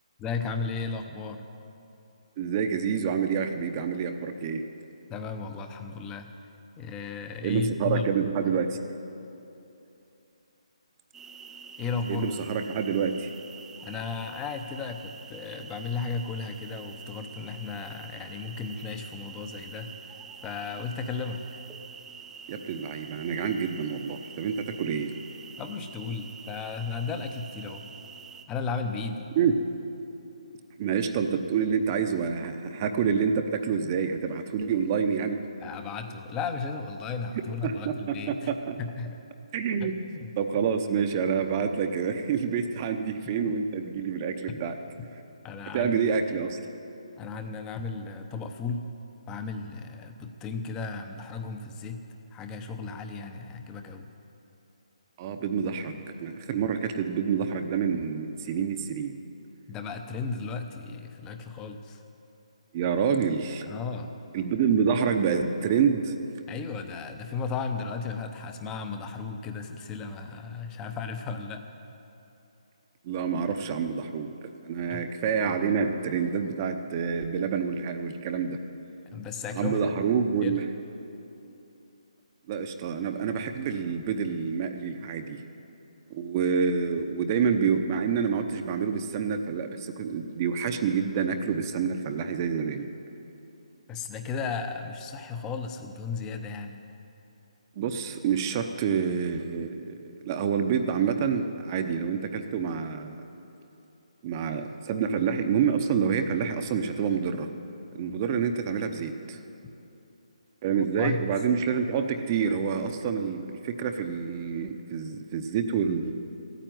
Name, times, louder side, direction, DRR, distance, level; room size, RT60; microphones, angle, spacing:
voice 1, 0.2-1.4 5.1-6.3 6.8-8.6 11.8-12.4 13.8-20.1 20.4-21.6 25.6-27.9 28.5-29.3 35.6-39.2 39.8-40.3 43.4-43.5 44.5-44.8 45.4-46.2 47.2-48.9 49.3-52.0 52.3-54.1 59.7-62.0 63.7-64.2 66.5-71.6 74.9-75.1 79.1-80.0 80.4-80.6 93.9-96.8 110.7-111.2, left 5 dB, 15° left, 7 dB, 0.8 m, -35 dB
voice 2, 2.4-4.7 7.4-8.8 12.1-13.3 22.5-25.1 29.4-29.5 30.8-35.4 37.6-38.8 39.5-39.9 40.4-44.7 45.7-46.6 55.2-59.2 62.7-63.7 64.3-66.1 73.0-74.3 74.6-78.6 79.6-80.6 82.5-85.4 86.1-92.8 97.8-99.9 100.2-103.2 104.2-107.5 107.9-109.4 110.6-116.1, right 6 dB, 30° right, 7 dB, 0.8 m, -27 dB
sound 1, 11.1-28.4, right 6 dB, 10° right, 0.5 m, -46 dB
14.0 x 9.2 x 9.3 m, 2.9 s
figure-of-eight pair, 150°, 4 cm